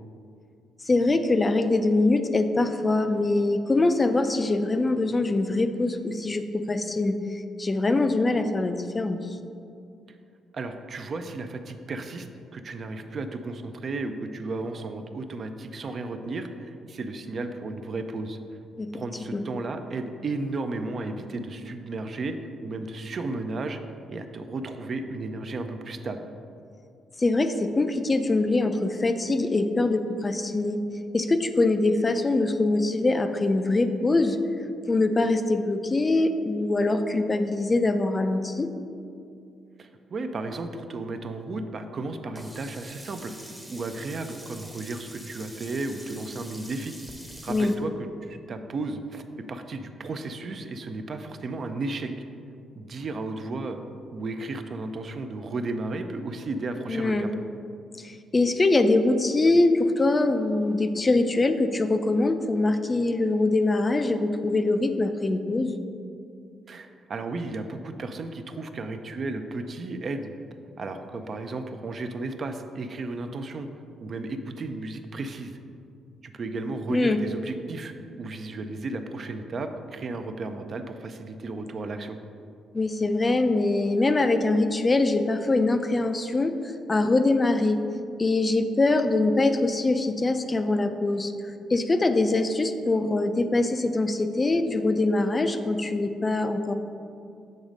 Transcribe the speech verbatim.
C'est vrai que la règle des deux minutes aide parfois, mais comment savoir si j'ai vraiment besoin d'une vraie pause ou si je procrastine? J'ai vraiment du mal à faire la différence. Alors, tu vois si la fatigue persiste, que tu n'arrives plus à te concentrer ou que tu avances en mode automatique sans rien retenir, c'est le signal pour une vraie pause. Prendre ce Effectivement. temps-là aide énormément à éviter de submerger ou même de surmenage et à te retrouver une énergie un peu plus stable. C'est vrai que c'est compliqué de jongler entre fatigue et peur de procrastiner. Est-ce que tu connais des façons de se remotiver après une vraie pause pour ne pas rester bloqué ou alors culpabiliser d'avoir ralenti? Oui, par exemple, pour te remettre en route, bah, commence par une tâche assez simple ou agréable, comme relire ce que tu as fait ou te lancer un mini défi. Oui. Rappelle-toi que tu- ta pause fait partie du processus et ce n'est pas forcément un échec. Dire à haute voix ou écrire ton intention de redémarrer peut aussi aider à franchir le cap. Hmm. Et est-ce qu'il y a des routines pour toi ou des petits rituels que tu recommandes pour marquer le redémarrage et retrouver le rythme après une pause? Alors oui, il y a beaucoup de personnes qui trouvent qu'un rituel petit aide. Alors, comme par exemple ranger ton espace, écrire une intention ou même écouter une musique précise. Tu peux également relire tes Hmm. objectifs ou visualiser la prochaine étape, créer un repère mental pour faciliter le retour à l'action. Oui, c'est vrai, mais même avec un rituel, j'ai parfois une impréhension à redémarrer et j'ai peur de ne pas être aussi efficace qu'avant la pause. Est-ce que tu as des astuces pour euh, dépasser cette anxiété du redémarrage quand tu n'es pas encore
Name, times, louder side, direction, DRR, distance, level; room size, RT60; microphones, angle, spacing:
voice 1, 0.8-9.2 18.8-18.9 19.3-19.5 27.2-30.8 31.1-34.4 34.9-38.7 47.5-47.7 56.9-57.3 58.0-65.8 76.9-77.2 82.7-87.8 88.2-91.3 91.7-96.7, left 2 dB, 25° left, 8 dB, 0.3 m, -23 dB
voice 2, 10.5-12.3 12.5-18.4 18.9-23.8 24.1-26.3 39.8-46.9 47.4-47.9 48.2-52.1 52.8-53.8 54.1-57.3 66.7-70.3 70.8-73.7 74.0-75.6 76.2-82.2, right 3 dB, 50° right, 7 dB, 0.4 m, -34 dB
Sink (filling or washing), 42.4-47.8, equal, 5° right, 0.7 m, -45 dB
6.5 x 3.1 x 5.0 m, 2.5 s
cardioid pair, 90°, 0 cm